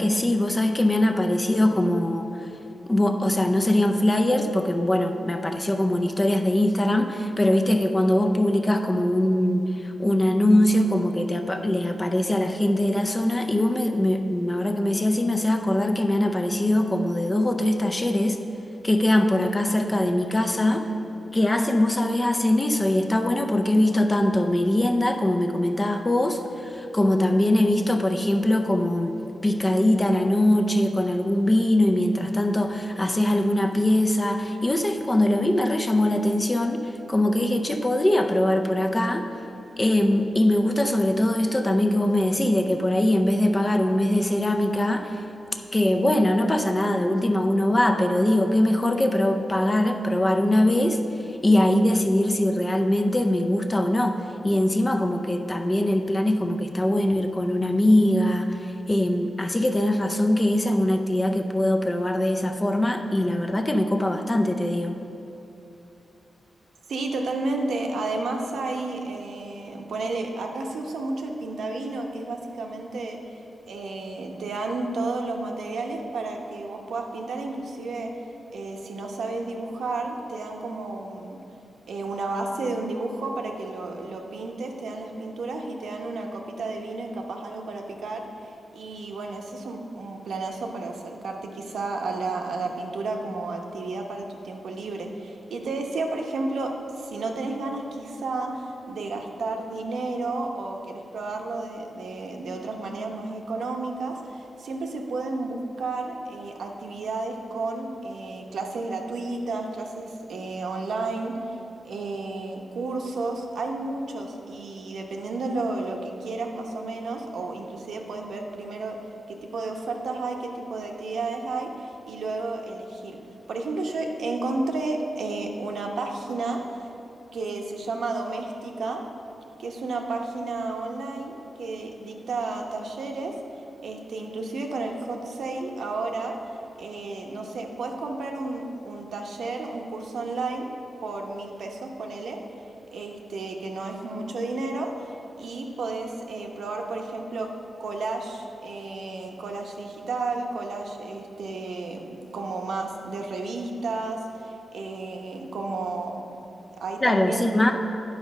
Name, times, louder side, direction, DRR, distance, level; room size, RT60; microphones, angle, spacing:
voice 1, 0.0-2.3 2.9-18.4 18.8-20.9 21.3-29.2 29.4-39.2 39.8-45.2 45.7-51.0 51.4-65.0 157.0-157.7, left 1 dB, 20° left, 5 dB, 0.5 m, -22 dB
voice 2, 66.9-73.2 73.7-78.1 78.5-81.4 81.9-111.3 111.8-119.0 119.3-123.2 123.5-126.6 127.3-129.0 129.6-133.3 133.8-140.7 141.0-142.4 142.9-144.9 145.4-147.5 147.8-156.2 156.7-157.7, right 3 dB, 85° right, 2 dB, 0.9 m, -32 dB
9.6 x 5.1 x 6.2 m, 2.8 s
wide cardioid pair, 145°, 0 cm